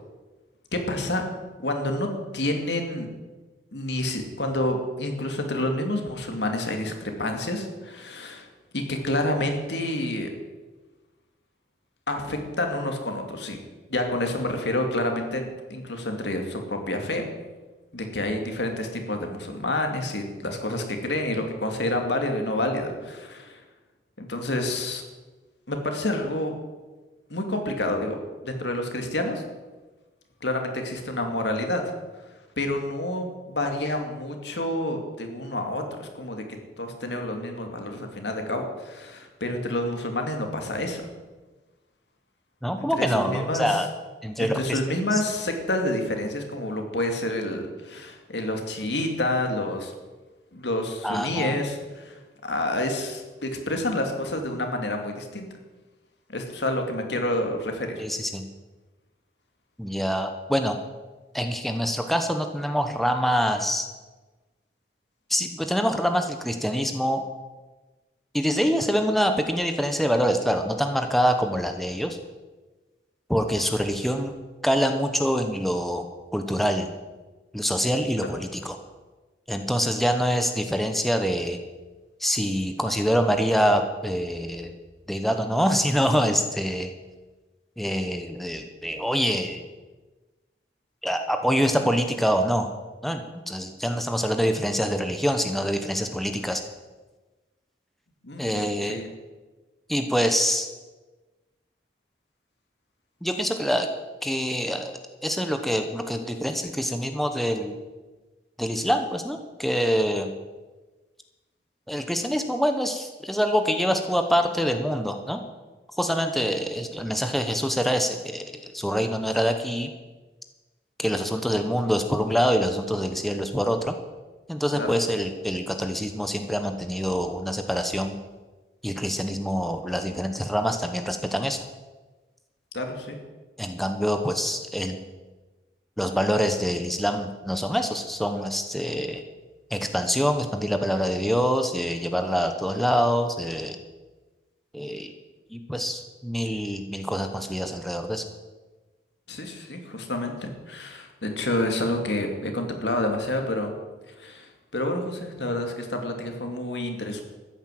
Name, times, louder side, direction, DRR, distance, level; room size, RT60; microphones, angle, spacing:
voice 1, 0.7-1.2 1.6-2.1 2.3-3.1 3.7-8.5 8.7-10.3 12.1-13.6 13.9-17.2 17.9-23.6 24.2-25.0 25.7-26.6 27.3-28.2 28.4-29.4 30.4-31.8 32.6-36.4 36.8-41.0 42.8-43.8 44.4-49.9 50.5-55.5 56.3-58.0 98.2-99.1 124.7-125.0 132.7-133.2 149.3-153.7 154.2-157.2, left 1 dB, 85° left, 4 dB, 2.5 m, -28 dB
voice 2, 42.6-43.9 44.2-45.2 51.0-51.6 58.0-58.4 59.8-60.8 61.3-63.9 65.3-67.2 68.3-72.2 73.3-74.3 74.6-76.0 76.3-76.9 77.5-78.8 79.5-81.6 82.2-84.7 85.1-86.9 87.8-89.6 91.0-92.7 93.0-96.6 98.4-99.0 99.9-100.7 103.2-103.9 104.2-107.8 108.6-110.3 111.9-115.4 116.0-119.9 121.0-123.9 124.5-128.2 128.8-131.6 133.6-135.0 136.0-139.2 139.7-143.8 144.7-145.1 145.5-148.2, equal, ahead, 6 dB, 0.9 m, -25 dB
13.5 x 9.9 x 7.7 m, 1.2 s
head